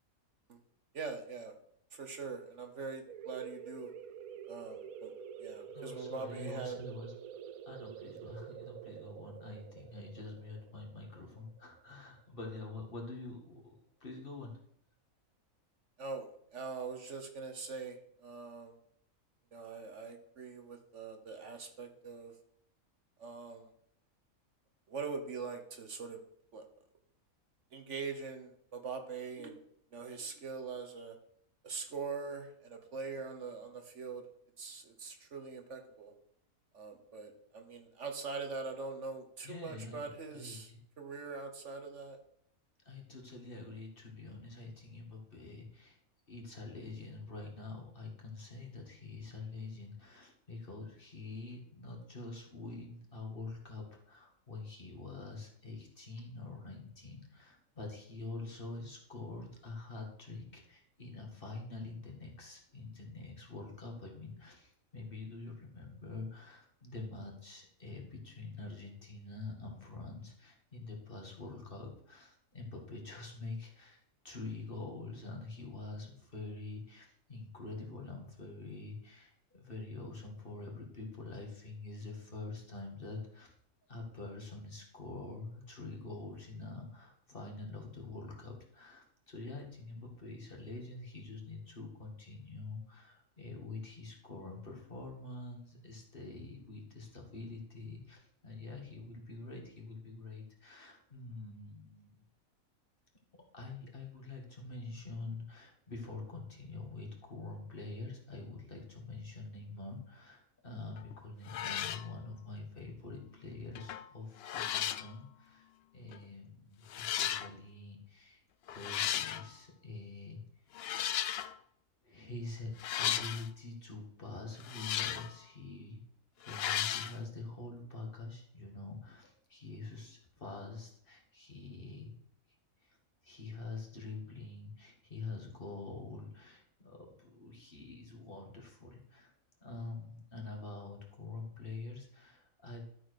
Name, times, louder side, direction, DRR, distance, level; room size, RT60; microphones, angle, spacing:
voice 1, 0.9-1.5 1.9-3.9 4.5-5.1 5.4-6.8 16.0-18.8 19.5-22.3 23.2-23.7 24.9-26.2 26.5-26.6 27.7-29.6 29.9-31.2 31.6-34.2 34.6-36.1 36.7-42.2, right 4 dB, 55° right, 6 dB, 1.6 m, -43 dB
sound 1, 3.1-12.4, right 8 dB, 80° right, 1.1 m, -48 dB
voice 2, 5.7-7.1 7.7-13.7 14.0-14.5 39.4-40.8 42.9-46.0 46.3-74.0 74.2-83.5 83.9-102.1 103.5-115.7 115.9-118.4 118.7-120.4 122.0-126.0 126.4-132.1 132.8-133.0 133.2-139.3 139.6-142.8, left 3 dB, 40° left, -1 dB, 2.4 m, -46 dB
sound 2, 111.0-111.1 111.5-112.1 113.7-114.1 114.4-115.1 116.1-116.2 116.9-117.5 118.7-119.5 120.7-121.6 122.8-123.5 124.6-125.3 126.4-127.1, left 10 dB, 60° left, 0.7 m, -35 dB
12.5 x 4.6 x 6.4 m, 0.70 s
omnidirectional pair, 1.5 m